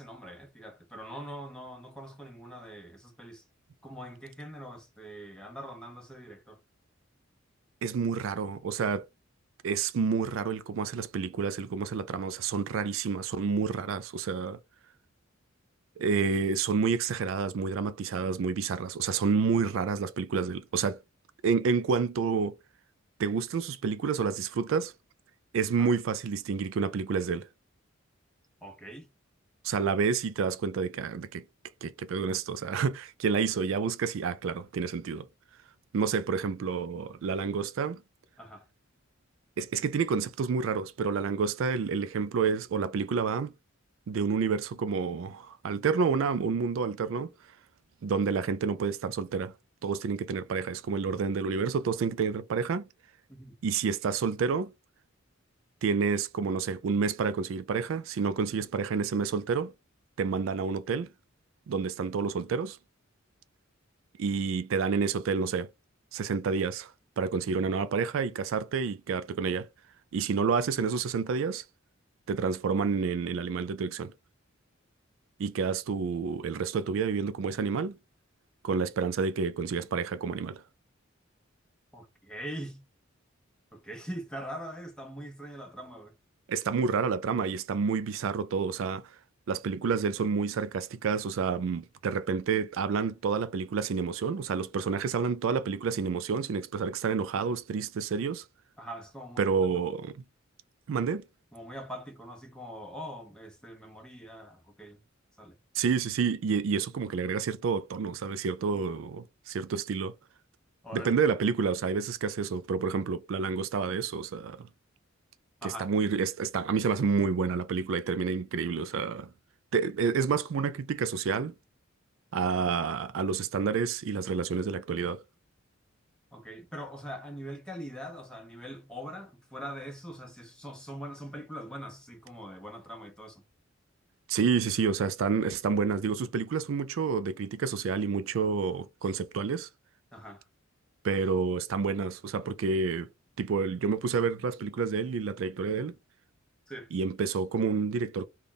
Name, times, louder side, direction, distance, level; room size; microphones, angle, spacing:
voice 1, 0.0-3.4 3.8-6.6 25.8-25.9 28.6-29.1 38.4-38.7 53.3-53.6 81.9-82.8 83.7-86.1 98.8-99.7 101.5-105.0 105.4-105.6 110.8-111.1 115.6-115.9 126.3-133.4 140.1-140.4 146.7-146.9, equal, 5° left, 0.9 m, -43 dB
voice 2, 7.8-9.1 9.6-14.6 16.0-21.0 21.4-22.5 23.2-24.9 25.5-27.5 29.6-31.4 31.8-35.3 35.9-38.0 39.6-43.5 44.1-47.3 48.0-49.5 49.8-52.9 53.6-54.7 55.8-59.7 60.2-61.1 61.7-62.8 64.2-65.7 66.1-66.9 67.2-69.7 70.1-71.6 72.3-74.1 75.4-78.0 78.6-80.6 86.5-89.1 89.5-98.4 99.4-100.1 100.9-101.2 105.7-110.1 110.9-114.7 115.6-119.3 119.7-121.5 122.3-125.2 134.3-139.7 141.0-143.1 143.4-145.9 146.9-148.2, right 5 dB, 75° right, 0.4 m, -29 dB
3.4 x 2.4 x 3.9 m
head